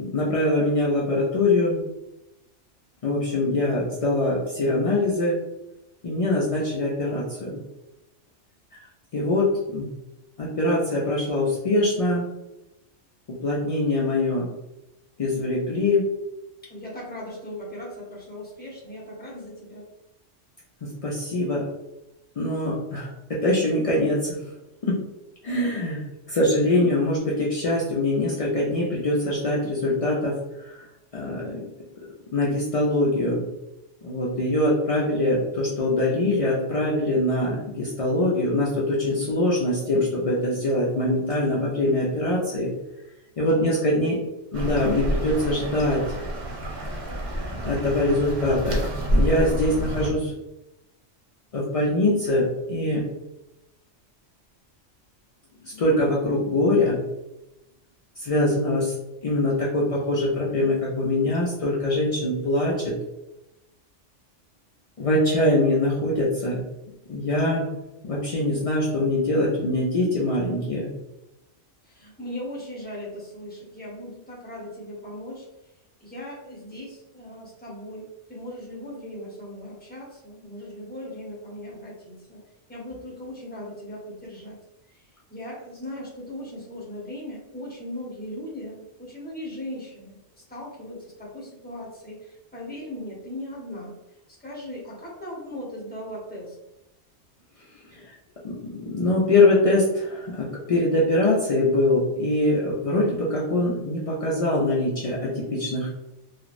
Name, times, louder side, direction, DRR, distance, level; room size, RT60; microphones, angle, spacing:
voice 1, 0.0-1.8 3.0-5.4 6.0-7.6 9.1-9.9 10.4-12.3 13.3-14.5 15.2-16.0 20.8-21.7 22.4-24.4 24.8-25.0 25.4-26.0 26.3-30.8 31.1-31.6 32.3-33.4 34.0-42.7 43.4-44.2 44.5-46.0 47.6-48.8 49.1-50.3 51.5-53.1 55.6-57.0 58.2-59.0 59.2-63.0 65.0-66.7 67.1-67.7 68.0-70.9 97.9-98.0 98.4-105.9, left 1 dB, 60° left, -5 dB, 0.3 m, -23 dB
voice 2, 16.6-19.9 43.4-43.7 71.8-75.5 76.0-82.4 82.7-84.6 84.9-93.9 94.3-96.6, left 1 dB, 10° left, -4 dB, 0.8 m, -38 dB
sound 1, 44.5-50.1, right 1 dB, 45° right, 0.6 m, -28 dB
3.0 x 2.4 x 2.5 m, 0.93 s
omnidirectional pair, 1.2 m